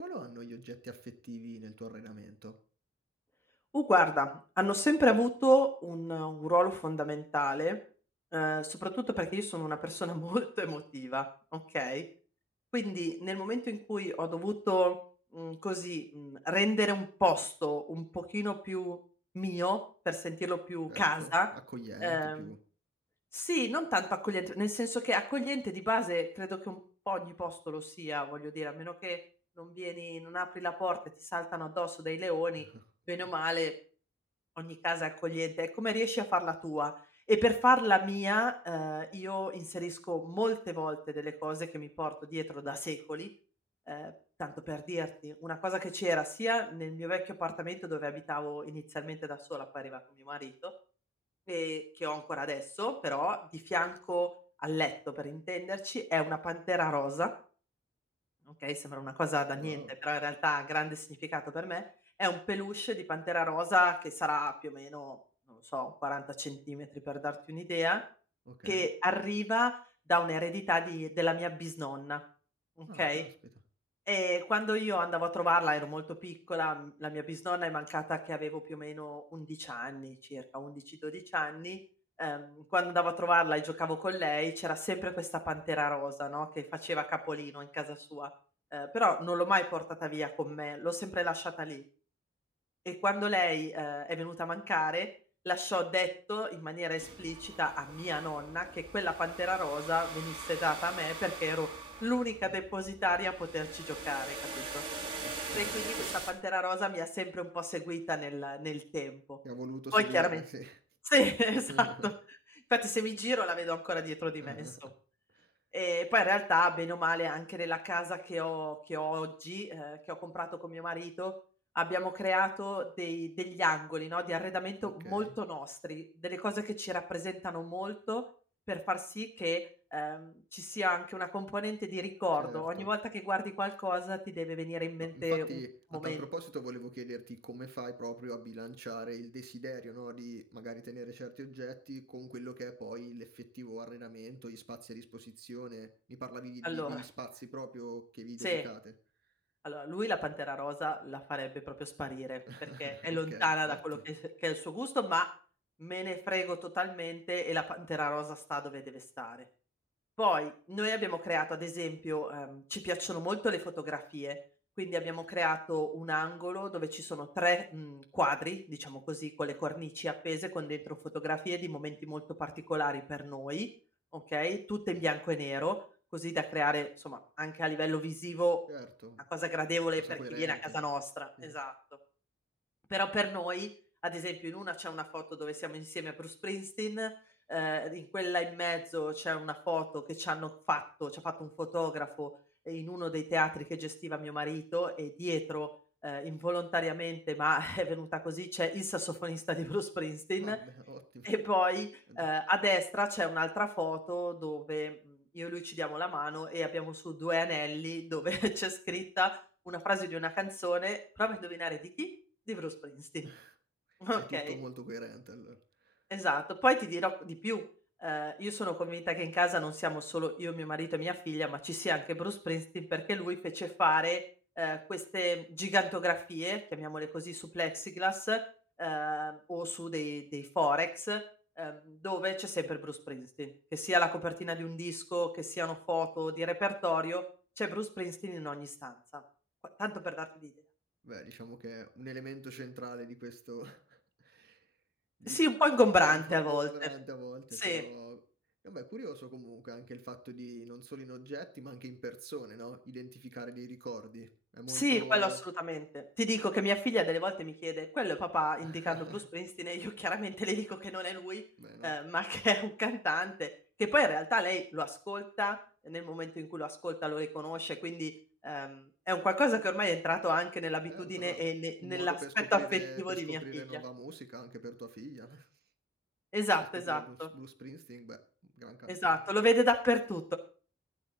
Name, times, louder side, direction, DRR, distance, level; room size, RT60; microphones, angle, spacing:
voice 1, 0.0-2.5 20.9-22.6 32.6-32.8 33.2-33.3 59.5-59.9 68.5-68.9 72.9-73.3 102.4-102.6 105.2-105.8 109.4-110.8 111.7-112.1 114.4-114.9 115.3-115.5 124.8-125.3 132.4-132.9 135.1-148.9 152.5-154.0 174.9-175.1 178.7-179.2 180.0-180.8 181.4-181.6 200.4-201.3 202.1-202.3 213.2-213.5 214.1-215.6 215.8-215.9 241.0-244.6 245.2-245.4 246.0-248.2 248.6-255.4 258.6-259.3 261.6-261.9 270.9-271.5 271.8-275.5 276.9-278.2 278.5-279.0, right 2 dB, 55° right, 8 dB, 1.2 m, -44 dB
voice 2, 3.7-7.8 8.3-12.0 12.7-15.0 15.3-19.0 19.3-21.5 22.0-22.5 23.3-26.8 27.1-29.2 29.6-31.0 31.3-32.6 33.1-33.7 34.6-36.9 37.3-43.3 43.9-44.1 44.4-50.7 51.5-54.3 54.6-57.3 58.6-61.8 62.2-65.2 65.5-68.0 68.6-69.8 70.1-72.2 72.8-73.2 74.1-81.8 82.2-88.3 88.7-91.8 92.8-95.1 95.4-101.7 102.0-104.8 105.6-109.4 109.9-110.4 111.1-112.1 112.7-114.9 115.7-121.3 121.7-128.2 128.7-129.6 129.9-135.4 135.9-136.2 146.6-147.0 148.4-148.6 149.6-154.1 154.4-155.3 155.8-159.4 160.2-164.4 164.8-173.7 174.1-175.8 176.1-178.6 179.3-181.7 182.9-183.7 184.0-187.1 187.5-192.3 192.7-195.7 196.0-200.6 201.2-201.9 202.2-209.4 209.7-212.1 212.5-213.3 214.0-214.6 216.1-217.6 218.0-224.2 224.6-228.5 228.8-231.2 231.6-237.2 237.6-239.2 239.8-240.5 245.3-246.7 247.6-247.8 254.7-261.4 261.8-263.5 263.8-265.6 265.8-268.1 268.4-273.6 276.3-277.3 278.9-280.4, left 1 dB, 15° left, 6 dB, 1.2 m, -33 dB
sound 1, 97.0-106.3, right 3 dB, 30° right, 2.4 m, -42 dB
15.0 x 9.5 x 4.1 m, 0.39 s
head